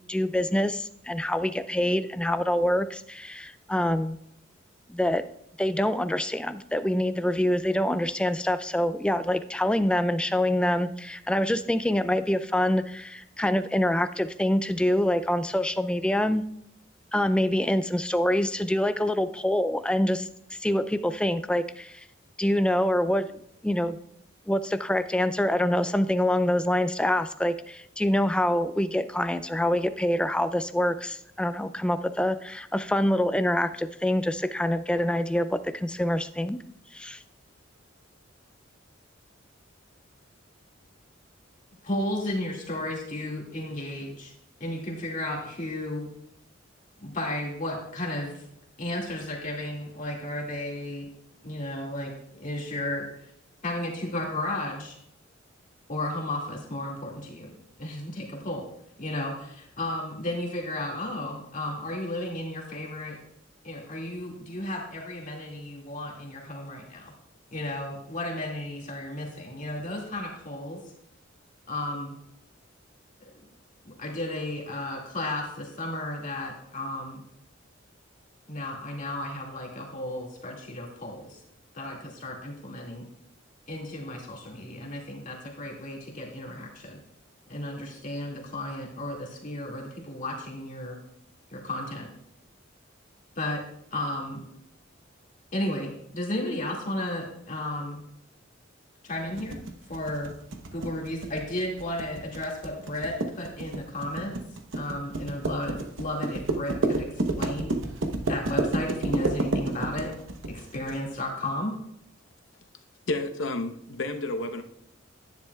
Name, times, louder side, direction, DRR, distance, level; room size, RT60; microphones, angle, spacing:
voice 1, 0.1-4.2 4.9-5.2 5.6-16.5 17.1-22.0 22.4-23.3 23.6-24.0 24.5-36.6 36.9-37.2, left 1 dB, 5° left, 11 dB, 0.3 m, -25 dB
voice 2, 41.8-44.3 44.6-46.1 47.0-48.4 48.8-51.1 51.4-53.1 53.6-55.0 55.9-57.5 57.8-58.7 59.0-63.2 63.6-67.1 67.5-70.8 71.7-72.1 73.2-73.3 73.8-77.2 78.5-81.4 81.7-83.0 83.7-87.0 87.5-91.0 91.5-92.1 93.4-93.6 93.9-94.4 95.5-98.0 99.0-99.6 99.9-100.3 100.7-104.4 104.7-107.8 108.3-110.1 110.4-111.8, left 1 dB, 40° left, -2 dB, 2.1 m, -33 dB
sound 1, 99.4-111.0, right 2 dB, 70° right, 0.9 m, -30 dB
voice 3, 113.1-114.6, left 2 dB, 70° left, 7 dB, 0.8 m, -30 dB
10.5 x 10.0 x 2.3 m, 0.74 s
head